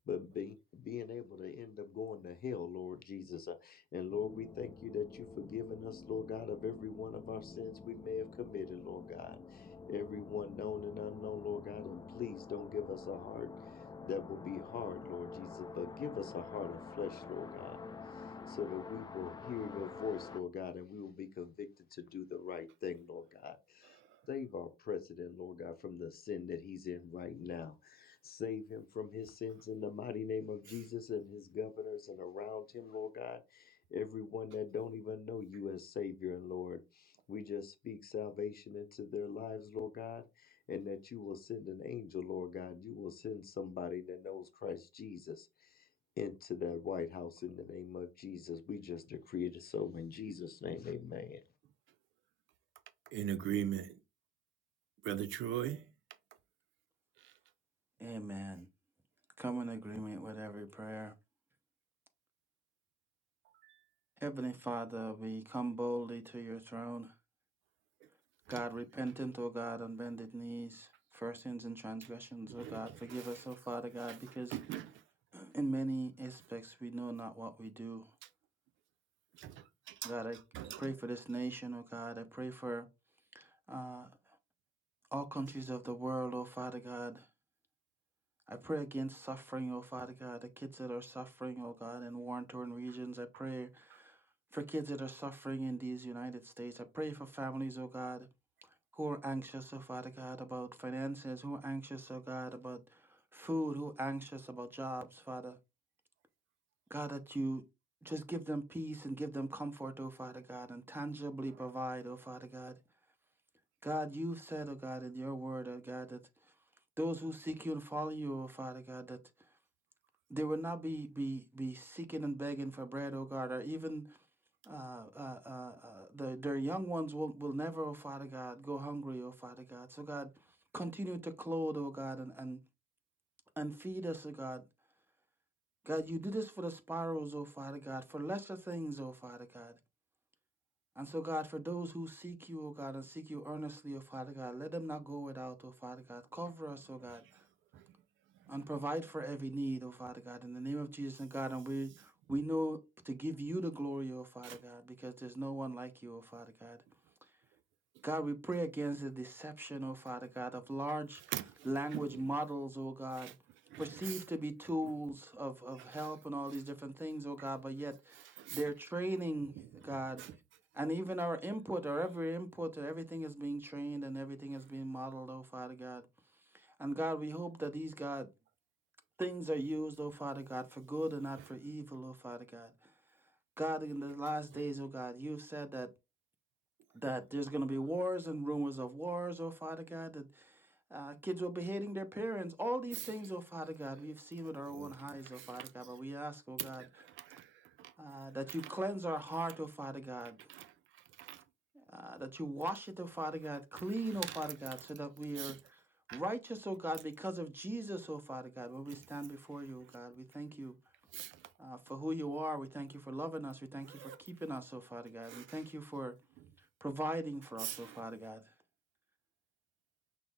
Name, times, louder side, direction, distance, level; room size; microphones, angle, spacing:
voice 1, 0.1-13.5 14.0-17.8 18.2-24.0 24.3-45.9 46.2-51.4, left 7 dB, 50° left, 0.7 m, -42 dB
sound 1, 4.1-20.4, left 4 dB, 20° left, 0.4 m, -49 dB
voice 2, 23.8-24.2 53.1-54.0 55.0-55.9 57.2-57.3 63.6-63.8 68.0-68.1 68.5-68.6 72.0-72.1 72.5-73.5 74.1-75.0 78.2-78.3 79.3-80.1 80.5-80.9 92.9-93.0 93.3-93.4 147.0-147.4 147.7-147.9 148.4-148.6 154.4-154.6 161.3-162.2 163.1-163.3 163.7-164.2 164.8-164.9 165.8-166.1 166.5-166.6 168.2-168.6 169.6-170.4 181.4-181.5 192.9-193.1 194.6-195.9 196.6-197.9 198.5-198.7 200.2-201.4 203.8-204.8 205.3-205.6 206.1-206.2 208.9-209.0 209.8-209.9 211.1-211.5 213.8-214.2 215.2-215.6 217.6-218.0, right 11 dB, 80° right, 0.4 m, -43 dB
voice 3, 58.0-58.7 59.4-61.1 64.2-67.1 68.5-74.6 75.3-78.1 80.0-80.4 80.8-82.9 83.3-84.1 85.1-87.3 88.5-94.2 94.5-98.3 98.9-105.6 106.9-107.6 108.0-112.8 113.8-116.2 117.0-119.2 120.3-124.2 124.6-130.3 130.7-132.6 133.6-134.6 135.8-139.8 141.0-147.4 148.5-156.8 158.0-161.2 161.6-163.4 163.8-170.3 170.7-176.1 176.5-178.3 179.2-182.9 183.6-185.9 186.9-196.8 198.0-200.4 201.7-205.8 206.1-210.8 211.6-216.1 216.6-218.5, right 1 dB, 10° right, 0.8 m, -40 dB
5.9 x 2.0 x 3.5 m
cardioid pair, 90°, 20 cm